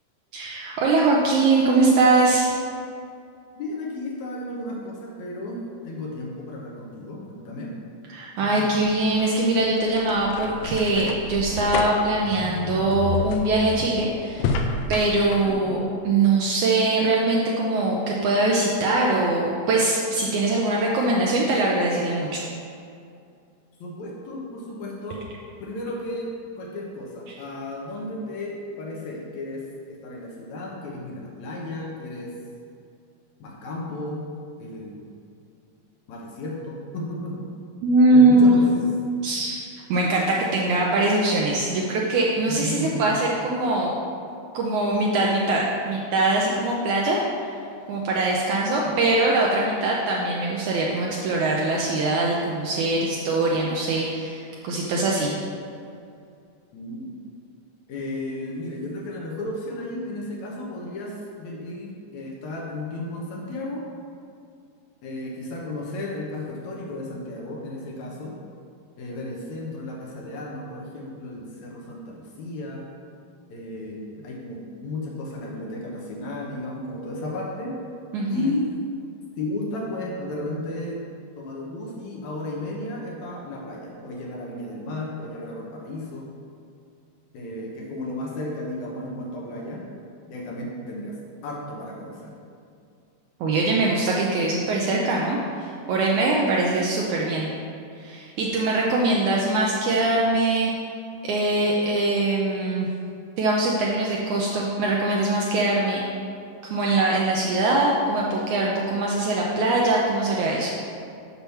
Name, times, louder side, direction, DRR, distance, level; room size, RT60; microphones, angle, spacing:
voice 1, 0.3-2.5 8.1-14.5 14.9-15.8 16.0-22.4 37.8-38.6 39.2-39.6 39.9-44.0 44.5-47.2 47.9-55.4 78.1-78.5 93.4-97.5 98.0-100.7 101.2-102.9 103.4-106.0 106.7-110.7, right 2 dB, 75° right, -3 dB, 1.9 m, -22 dB
voice 2, 3.6-5.6 5.8-7.7 15.4-15.8 23.8-25.2 25.6-26.3 26.6-29.7 30.0-32.3 33.4-34.2 34.6-35.1 36.1-37.4 38.1-38.9 42.5-43.0 48.6-49.0 56.7-57.2 57.9-63.8 65.0-68.3 69.0-72.9 73.5-77.8 78.3-78.7 79.4-81.0 81.4-86.3 87.3-89.8 90.3-91.2 91.4-92.3, left 1 dB, 70° left, -2 dB, 2.1 m, -33 dB
sound 1, 8.9-15.5, left 4 dB, 90° left, 2.3 m, -30 dB
7.0 x 6.0 x 5.6 m, 2.4 s
omnidirectional pair, 3.9 m